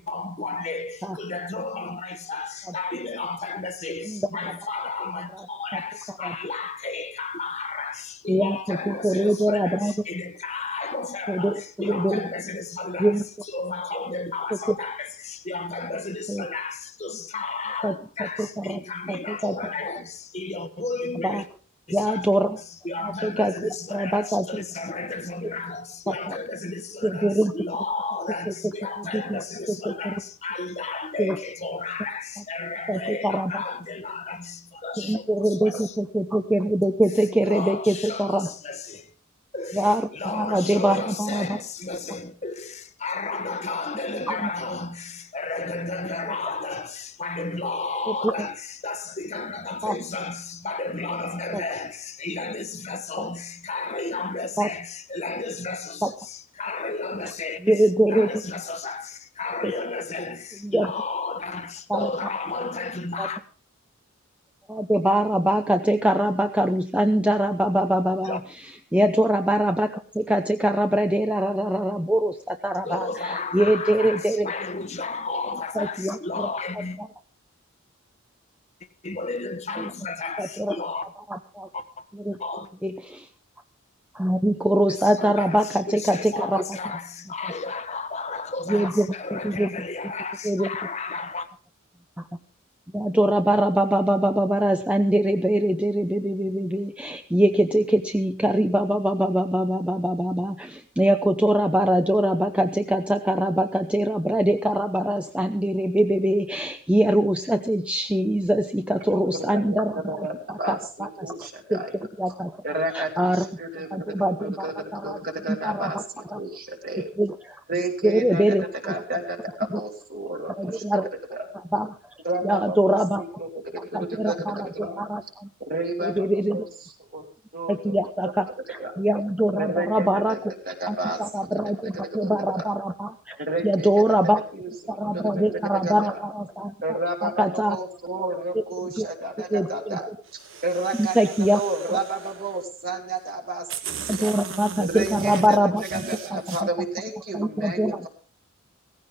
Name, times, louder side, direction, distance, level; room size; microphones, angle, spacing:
voice 1, 0.0-21.5 21.9-22.3 22.6-36.0 37.4-39.1 39.5-63.4 68.2-68.4 72.8-77.0 79.0-81.1 81.7-82.1 82.4-82.7 84.9-91.5, left 4 dB, 30° left, 1.0 m, -33 dB
voice 2, 8.3-9.9 11.3-12.2 13.0-13.2 16.3-16.4 17.8-18.8 19.1-19.6 21.2-21.4 21.9-22.6 23.2-24.6 26.1-26.4 27.0-27.5 28.6-28.7 29.1-29.4 29.8-30.2 31.2-31.4 32.9-33.6 35.0-38.5 39.7-41.6 44.1-44.5 48.1-48.5 49.8-50.0 51.5-51.6 53.2-53.3 54.6-54.7 56.0-56.1 57.6-58.3 59.6-59.7 60.6-60.9 61.9-62.1 63.2-63.3 64.7-68.4 68.9-74.5 75.8-76.5 79.8-79.9 80.4-80.8 81.3-81.7 82.3-82.4 82.8-83.3 84.1-86.6 88.7-89.7 90.4-90.7 92.2-92.3 92.9-111.1 111.7-111.8 112.2-112.5 112.9-113.5 113.9-114.7 114.9-115.2 115.6-115.9 116.3-116.4 117.2-117.6 118.0-118.6 120.5-121.1 121.7-121.9 122.4-123.2 123.9-125.5 126.0-126.6 127.7-130.5 130.9-133.4 133.6-134.4 134.9-136.7 137.2-137.8 139.0-139.1 139.5-140.0 141.0-141.6 144.1-145.8 146.3-146.6 147.3-148.1, right 1 dB, 5° right, 0.7 m, -23 dB
voice 3, 109.1-112.0 112.6-117.1 117.7-120.8 121.3-121.5 122.2-125.0 125.6-127.2 127.5-128.0 128.2-128.3 128.8-129.0 129.5-130.4 130.6-131.2 131.9-132.7 133.4-134.0 134.5-134.7 135.1-136.2 136.8-140.1 140.6-144.3 144.8-148.1, right 2 dB, 45° right, 3.0 m, -31 dB
sound 1, 140.3-142.6 143.3-143.4 143.7-146.6, right 6 dB, 70° right, 1.3 m, -37 dB
17.0 x 15.0 x 3.6 m
head